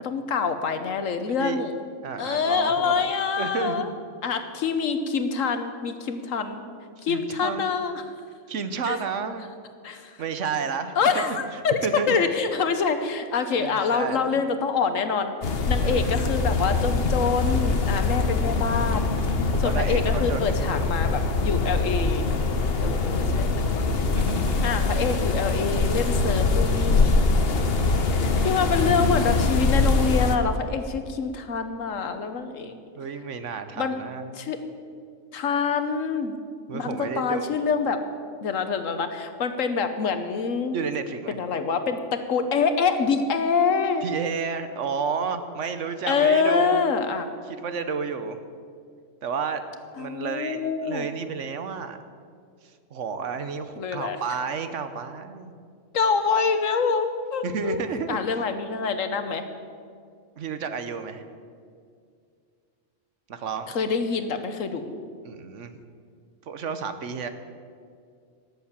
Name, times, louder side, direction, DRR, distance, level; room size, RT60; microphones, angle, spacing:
voice 1, 0.0-1.7 2.2-3.9 4.2-6.6 7.0-8.0 8.8-9.0 9.8-10.2 11.0-11.8 12.1-15.3 15.7-19.2 19.6-22.3 22.8-24.2 24.6-27.2 28.2-32.8 33.8-34.0 34.3-34.6 35.3-36.3 36.7-38.0 38.4-40.8 41.3-44.0 46.1-47.3 50.0-51.1 53.8-54.2 55.9-57.8 58.1-59.4 63.7-64.9, left 5 dB, 75° left, 9 dB, 1.4 m, -26 dB
voice 2, 2.0-3.1 3.4-3.8 7.0-7.7 8.5-9.6 10.2-11.4 11.8-12.2 13.6-14.4 15.8-16.1 19.5-21.1 24.1-24.6 33.0-34.5 36.7-37.5 40.7-41.4 44.0-46.8 47.5-48.4 49.2-49.6 50.0-52.0 52.6-55.5 57.4-58.2 60.4-61.2 63.3-63.7 65.2-65.8 66.5-67.3, right 5 dB, 65° right, 10 dB, 1.2 m, -31 dB
sound 1, 15.4-30.4, left 3 dB, 50° left, 1.2 m, -23 dB
18.5 x 7.7 x 7.3 m, 2.2 s
omnidirectional pair, 1.4 m